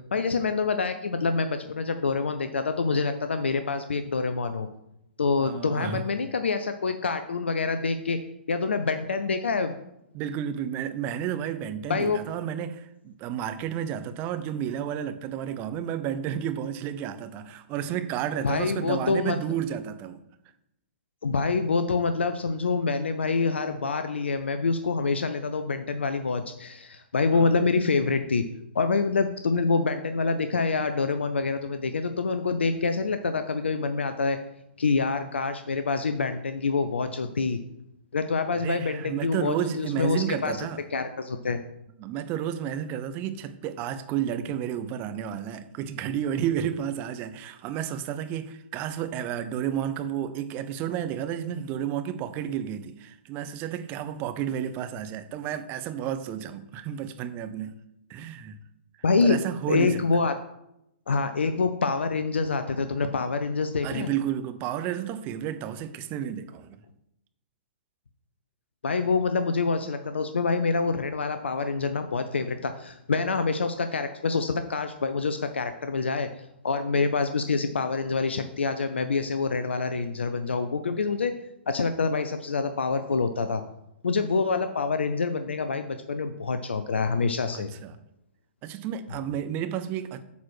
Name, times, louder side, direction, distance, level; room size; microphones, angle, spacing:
voice 1, 0.1-4.7 5.2-8.2 8.5-9.8 11.9-12.2 18.4-19.4 21.2-28.4 28.7-34.4 34.8-37.6 38.1-41.6 59.0-59.4 59.7-60.3 61.1-64.1 68.8-76.3 76.6-81.3 81.7-83.6 84.0-87.7, left 4 dB, 75° left, 0.6 m, -26 dB
voice 2, 5.4-6.1 10.1-20.2 27.3-27.5 38.5-40.8 42.0-57.8 58.1-58.6 59.2-60.0 63.8-66.8 87.5-88.0 88.6-90.2, right 9 dB, 30° right, 0.7 m, -31 dB
8.3 x 4.3 x 6.3 m
figure-of-eight pair, 120°, 6 cm